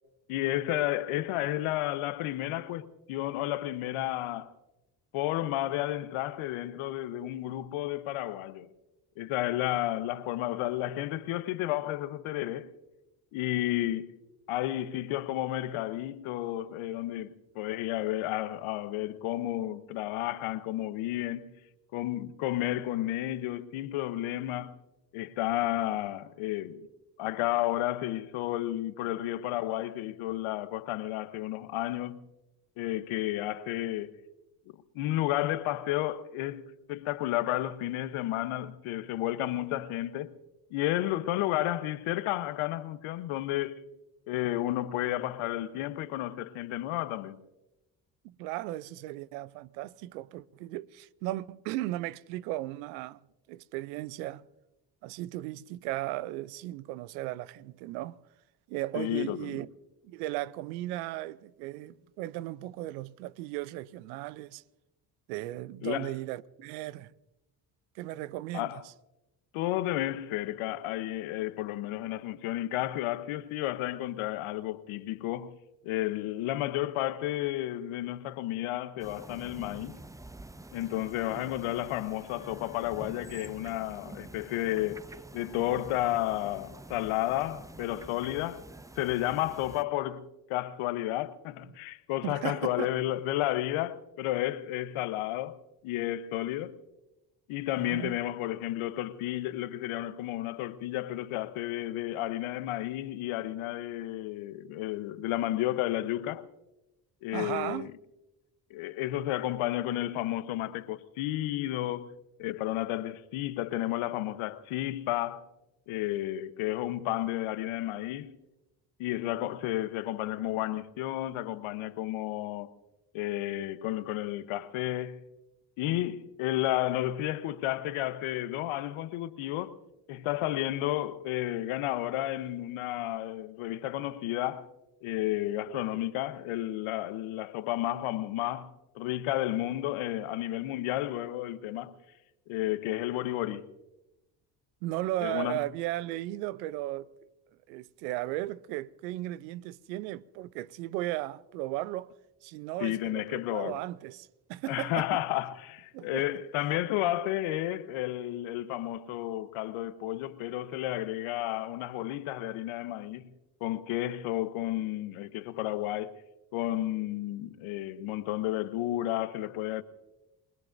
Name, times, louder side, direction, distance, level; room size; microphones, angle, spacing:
voice 1, 0.3-4.5 5.1-8.7 9.2-12.7 13.3-14.1 14.5-21.5 21.9-24.8 25.1-26.9 27.2-32.2 32.8-34.2 34.9-40.3 40.7-43.8 44.3-47.4 58.9-59.6 65.8-66.1 68.5-68.8 69.5-75.6 75.8-80.0 80.7-85.1 85.3-88.6 89.0-96.8 97.5-106.4 107.2-107.9 108.7-112.1 112.4-115.4 115.9-118.4 119.0-122.7 123.1-125.2 125.8-129.7 130.1-134.7 135.0-141.9 142.5-143.7 145.2-145.6 152.8-153.8 154.7-163.3 163.6-166.1 166.5-169.8, left 14 dB, 75° left, 1.0 m, -32 dB
voice 2, 48.2-53.2 53.5-54.4 55.0-58.2 58.7-59.7 60.0-64.6 65.3-67.1 68.0-68.8 92.2-92.9 97.8-98.2 107.3-107.9 144.8-147.1 147.7-152.1 152.4-155.1 155.9-156.3, right 16 dB, 90° right, 0.6 m, -36 dB
sound 1, 79.0-89.8, right 1 dB, 5° right, 0.6 m, -47 dB
28.0 x 19.5 x 2.6 m
hypercardioid pair, 55°, 50 cm